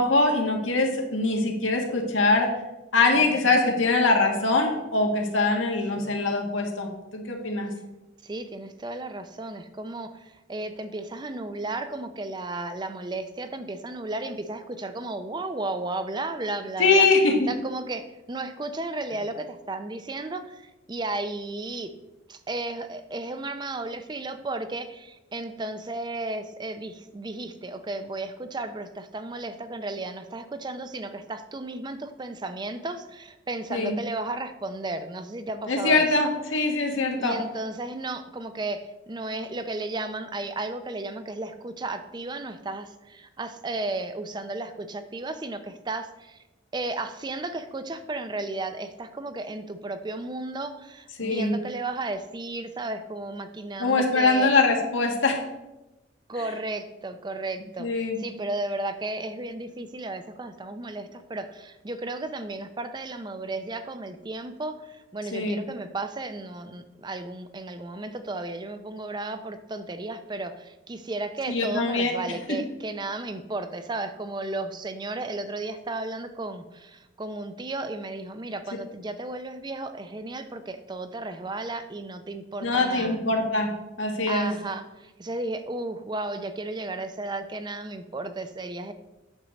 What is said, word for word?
ojo y no quieres ni siquiera escuchar a alguien que sabes que tiene la razón o que está en el, no sé, en el lado opuesto. ¿Tú qué opinas? Sí, tienes toda la razón. Es como eh, te empiezas a nublar, como que la, la molestia te empieza a nublar y empiezas a escuchar como wow, wow, wow, bla, bla, bla, bla. O sea, Sí, como que no escuchas en realidad lo que te están diciendo y ahí es, es un arma de doble filo porque entonces eh, dij- dijiste, ok, voy a escuchar, pero estás tan molesta que en realidad no estás escuchando, sino que estás tú misma en tus pensamientos pensando que le sí. vas a responder. No sé si te ha Es pasado eso. cierto, sí, sí, es cierto. Y entonces no, como que no es lo que le llaman, hay algo que le llaman que es la escucha activa, no estás as- eh, usando la escucha activa, sino que estás eh, haciendo que escuchas, pero en realidad estás como que en tu propio mundo, viendo qué le Sí. vas a decir, ¿sabes? Como Como maquinando esperando la que respuesta. correcto, correcto. Sí, Sí, pero de verdad que es bien difícil a veces cuando estamos molestos, pero yo creo que también es parte de la madurez ya con el tiempo. Bueno, yo quiero que me sí, pase, no, n- algún, en algún momento todavía yo me pongo brava por tonterías, pero quisiera que sí, yo todo me también. resbale, que, que nada me importe, ¿sabes? Como los señores, el otro día estaba hablando con, con un tío y me dijo, mira, cuando te- Sí. ya te vuelves viejo es genial porque todo te resbala y no te importa Nada te nada. importa, así es. Ajá. Entonces dije, uh, wow, ya quiero llegar a esa edad que nada me importe, sería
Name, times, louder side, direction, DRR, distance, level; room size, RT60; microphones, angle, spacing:
voice 1, 0.0-2.5 2.9-7.7 16.8-17.5 33.7-34.0 35.7-37.4 51.2-51.5 53.8-55.4 57.8-58.2 65.3-65.6 71.5-72.1 72.5-72.6 82.6-83.7 84.0-84.5, left 3 dB, 90° left, 2 dB, 1.5 m, -23 dB
voice 2, 3.2-3.7 6.0-6.2 8.2-17.1 17.5-21.9 22.3-36.1 37.2-46.4 46.7-54.5 56.3-83.2 84.3-88.9, right 2 dB, 20° right, 9 dB, 0.4 m, -34 dB
8.8 x 6.4 x 4.0 m, 0.99 s
head